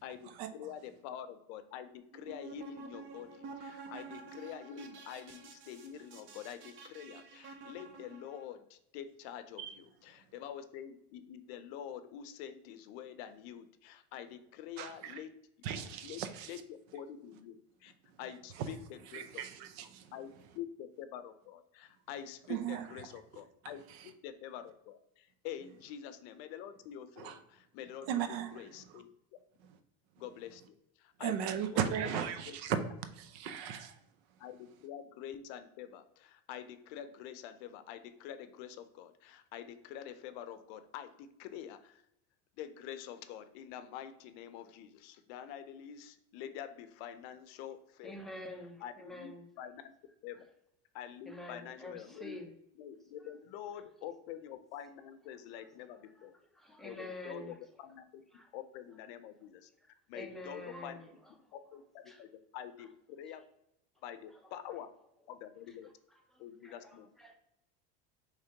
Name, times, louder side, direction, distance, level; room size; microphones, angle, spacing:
voice 1, 0.0-15.7 16.0-16.2 16.5-16.6 16.9-17.6 17.8-17.9 18.2-19.4 20.1-29.1 30.2-30.6 31.0-31.3 31.7-31.9 32.5-32.6 34.4-42.0 42.6-48.3 48.8-49.9 50.2-50.5 50.9-52.4 52.8-56.3 56.8-58.2 58.5-59.7 60.1-61.0 61.5-63.4 64.0-64.9 65.3-65.9 66.4-67.1, left 10 dB, 70° left, 0.6 m, -46 dB
sound 1, 2.1-8.4, right 4 dB, 40° right, 0.6 m, -50 dB
voice 2, 14.8-15.1 15.6-16.6 18.6-18.7 19.1-20.1 22.5-22.9 27.2-27.4 28.1-28.6 31.2-32.8 33.3-33.9, right 9 dB, 75° right, 0.6 m, -36 dB
voice 3, 48.0-49.4 51.3-52.5 56.5-57.5 58.3-58.5 60.1-61.1 62.1-62.2 66.3-67.3, left 1 dB, ahead, 0.6 m, -47 dB
5.0 x 3.2 x 2.8 m
cardioid pair, 145°, 31 cm